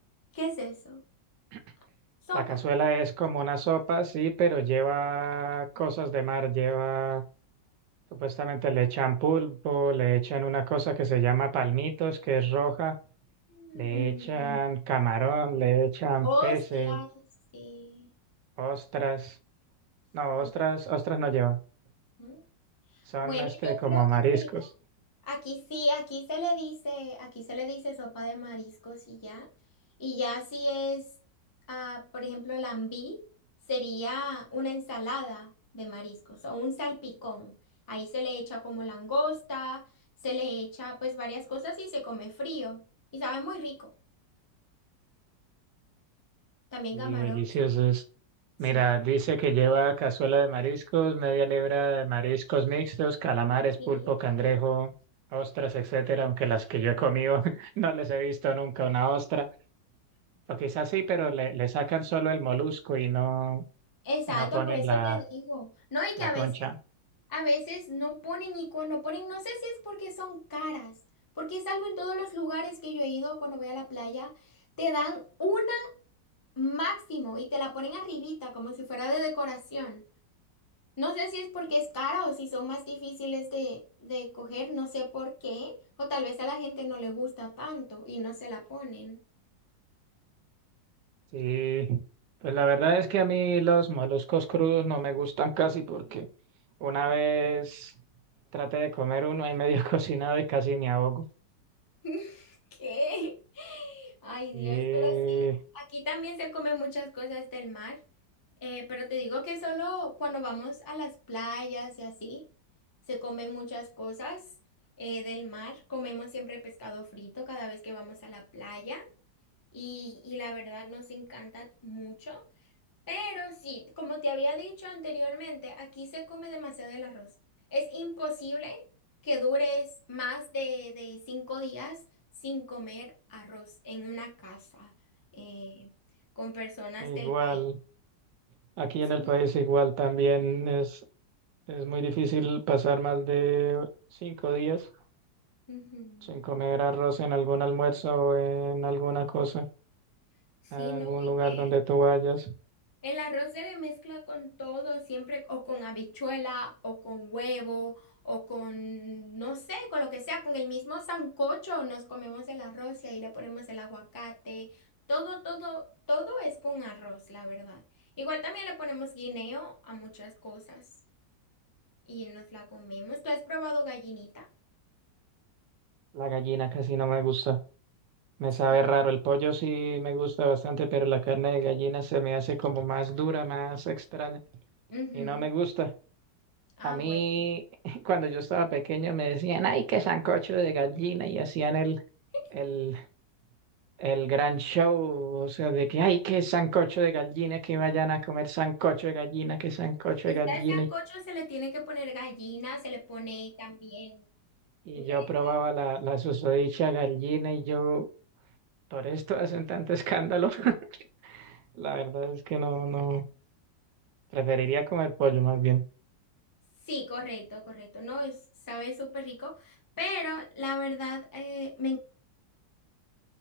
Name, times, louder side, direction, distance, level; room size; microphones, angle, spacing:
voice 1, 0.3-1.0 2.3-2.6 13.5-14.6 16.2-17.1 17.5-18.1 20.3-20.5 22.2-22.4 23.2-24.0 24.3-24.5 25.3-29.5 30.0-31.1 31.7-33.2 33.7-37.6 37.9-39.8 40.2-42.8 43.1-43.9 46.7-47.4 48.7-48.9 53.8-54.1 64.0-66.7 67.3-71.0 71.4-74.3 74.8-75.9 76.6-80.0 81.0-89.2 102.0-105.4 105.7-108.0 108.6-112.4 113.1-114.4 115.0-119.1 119.7-122.4 123.1-127.3 127.7-128.8 129.2-132.0 132.4-134.9 135.4-135.9 136.4-137.6 145.7-146.4 150.8-151.7 153.0-164.7 165.1-167.8 168.2-170.8 172.1-174.4 184.9-185.5 186.8-187.2 200.3-204.2 204.9-205.5 216.9-218.4 218.7-222.0, left 1 dB, 25° left, 0.4 m, -34 dB
voice 2, 2.3-7.2 8.2-12.9 13.7-17.0 18.6-19.4 20.1-21.6 23.1-24.6 47.0-48.0 48.6-54.9 55.3-59.5 60.5-63.6 64.3-65.2 66.2-66.8 91.3-92.0 92.4-96.3 96.8-97.9 98.5-101.2 104.5-105.5 137.0-137.8 138.8-141.0 141.7-143.9 144.2-144.9 146.2-149.6 150.7-152.5 176.1-177.6 178.4-184.4 185.1-185.9 186.8-192.0 192.5-193.0 194.0-200.9 204.9-208.1 208.9-210.9 211.2-213.2 214.3-215.8, right 6 dB, 75° right, 1.2 m, -27 dB
3.8 x 2.7 x 2.9 m
omnidirectional pair, 2.0 m